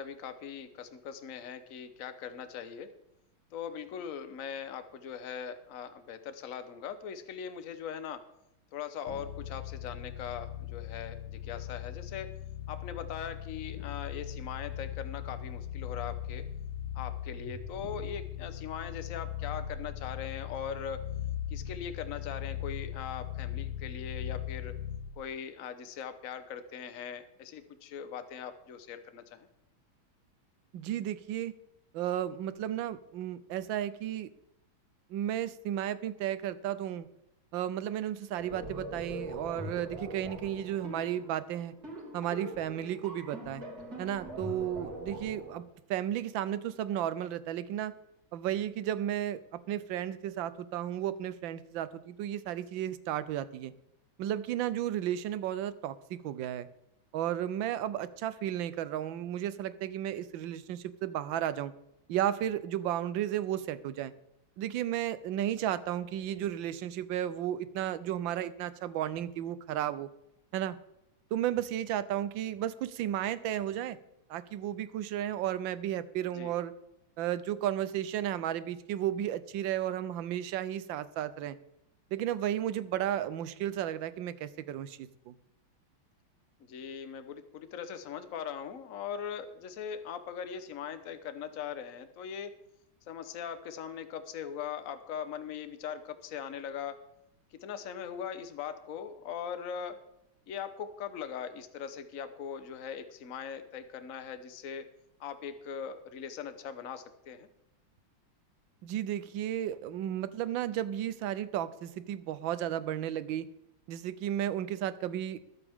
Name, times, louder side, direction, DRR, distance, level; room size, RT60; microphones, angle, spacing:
voice 1, 0.0-2.9 3.5-8.2 8.7-12.3 12.7-16.4 16.9-21.0 21.5-24.7 25.2-29.5 76.3-76.5 86.6-92.5 93.1-97.0 97.6-100.0 100.5-104.8 105.2-107.5, left 7 dB, 50° left, 10 dB, 1.2 m, -40 dB
sound 1, 9.1-25.2, left 10 dB, 70° left, 2.0 m, -39 dB
voice 2, 30.7-31.5 31.9-34.3 35.1-37.1 37.5-41.7 42.1-43.6 44.0-45.6 45.9-48.0 48.3-49.4 49.7-53.7 54.2-56.7 57.1-61.7 62.1-64.1 64.6-70.1 70.5-70.8 71.3-74.0 74.3-76.7 77.2-81.6 82.1-85.3 108.8-113.5 113.9-115.4, right 11 dB, 70° right, 14 dB, 1.4 m, -33 dB
sound 2, 38.4-45.6, right 1 dB, 45° right, 3.8 m, -43 dB
21.0 x 8.3 x 3.6 m, 0.84 s
omnidirectional pair, 2.3 m